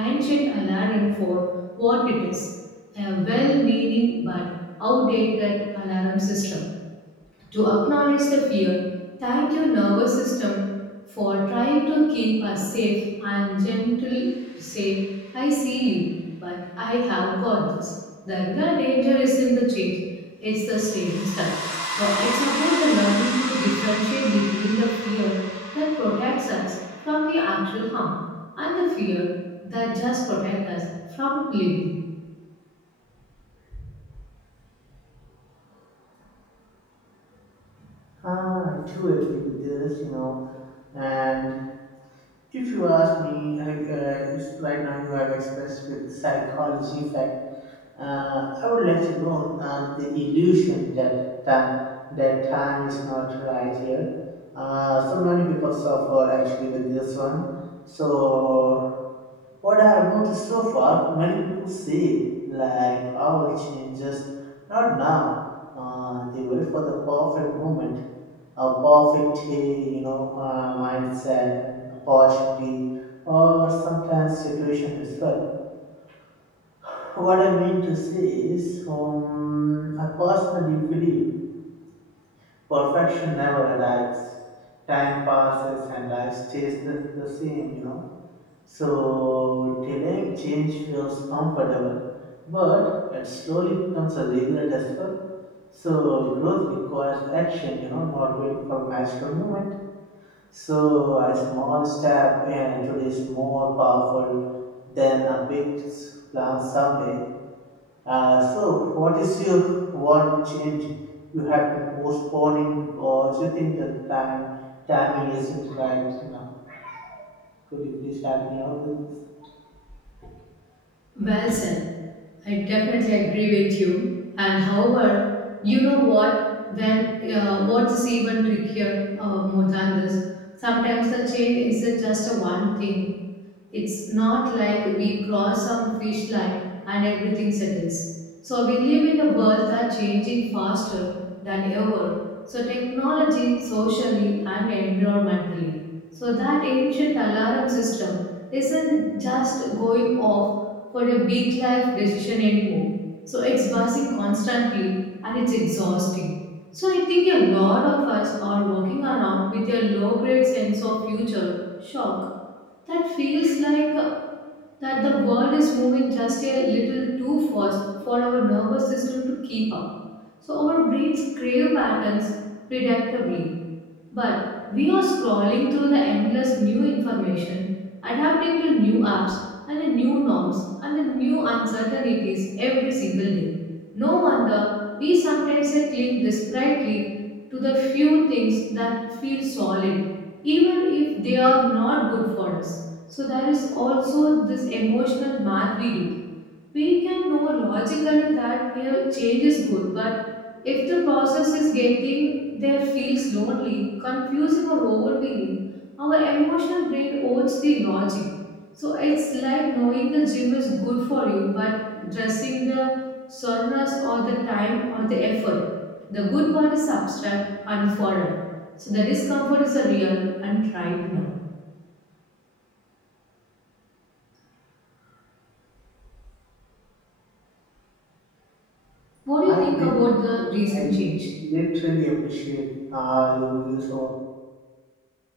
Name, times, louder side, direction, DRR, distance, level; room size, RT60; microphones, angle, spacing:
voice 1, 0.0-1.4 1.8-2.4 2.9-4.5 4.8-6.7 7.5-8.8 9.2-10.6 11.2-14.3 14.6-15.0 15.3-17.9 18.2-20.0 20.4-21.5 22.0-25.4 25.7-26.7 27.0-28.2 28.6-29.3 29.6-30.9 31.2-32.0 121.1-121.9 122.4-124.1 124.4-125.2 125.6-126.4 126.7-130.1 130.6-133.1 133.7-136.5 136.8-138.0 138.4-141.1 141.4-142.1 142.5-145.7 146.2-148.2 148.5-150.5 150.9-152.9 153.3-154.9 155.2-156.3 156.7-161.5 161.8-162.1 162.9-164.1 164.8-167.8 168.0-169.8 170.5-172.3 172.7-173.5 174.1-174.4 174.7-177.6 178.0-179.3 179.7-183.6 183.9-184.7 185.0-187.0 187.5-188.9 189.2-190.0 190.4-192.8 193.2-196.1 196.7-200.1 200.6-205.5 206.0-208.3 208.8-212.9 213.3-215.7 216.1-218.4 218.8-221.3 229.3-231.3, equal, ahead, -12 dB, 1.4 m, -22 dB
sound 1, 14.3-15.4 20.6-27.4, equal, 60° left, 1.3 m, -31 dB
voice 2, 38.2-40.4 40.9-41.5 42.5-46.0 46.2-47.3 48.0-51.1 51.4-51.7 52.1-54.0 54.5-57.4 58.0-58.9 59.6-62.2 62.5-64.2 64.7-65.3 65.7-67.9 68.6-72.8 73.3-75.4 76.8-81.2 82.7-84.0 84.9-88.0 88.8-92.0 92.5-92.8 93.1-95.1 95.8-99.6 100.5-104.3 105.0-105.6 105.9-106.1 106.3-107.2 108.1-110.8 111.3-114.4 114.9-117.2 117.7-118.9 229.4-229.9 230.7-231.0 231.4-232.6 232.9-234.1, right 1 dB, 35° right, -8 dB, 1.1 m, -23 dB
3.3 x 3.2 x 2.4 m, 1.4 s
head